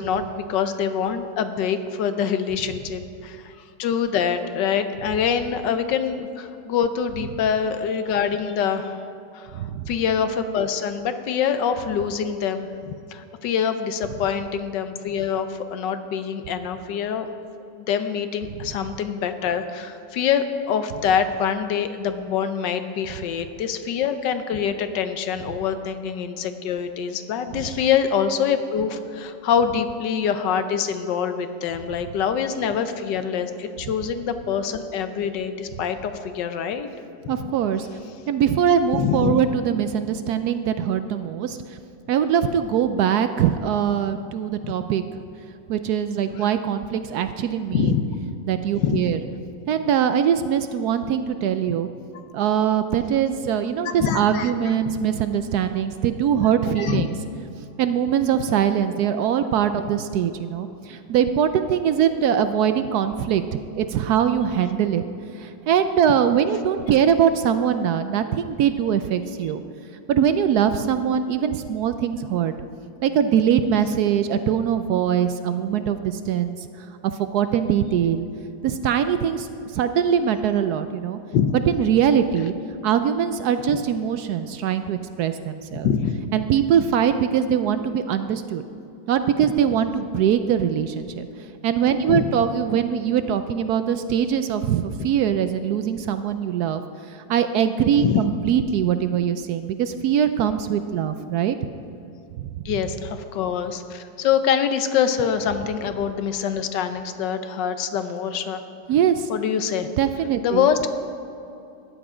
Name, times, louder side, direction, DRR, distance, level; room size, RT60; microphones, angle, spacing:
voice 1, 0.0-9.0 9.3-9.5 9.9-17.3 17.8-36.9 37.2-37.5 38.9-39.4 44.6-44.7 46.4-46.5 47.7-48.0 48.8-49.1 53.8-54.5 56.8-57.1 81.3-81.5 85.8-86.1 92.1-92.3 95.0-95.1 98.0-98.3 102.6-108.6 109.3-109.9 110.4-110.9, left 7 dB, 75° left, 9 dB, 1.4 m, -25 dB
voice 2, 9.5-9.9 37.3-37.9 38.3-41.8 42.1-45.0 45.7-47.9 48.5-49.2 49.7-51.9 52.3-57.1 57.8-65.0 65.3-69.6 70.1-72.5 73.0-76.7 77.0-78.3 78.6-81.2 81.7-82.5 82.8-85.9 86.3-88.6 89.1-91.3 91.6-96.8 97.1-101.6 102.4-102.7 108.9-109.3 110.0-110.7, right 8 dB, 70° right, 10 dB, 1.0 m, -22 dB
14.5 x 10.0 x 5.0 m, 2.7 s
omnidirectional pair, 1.9 m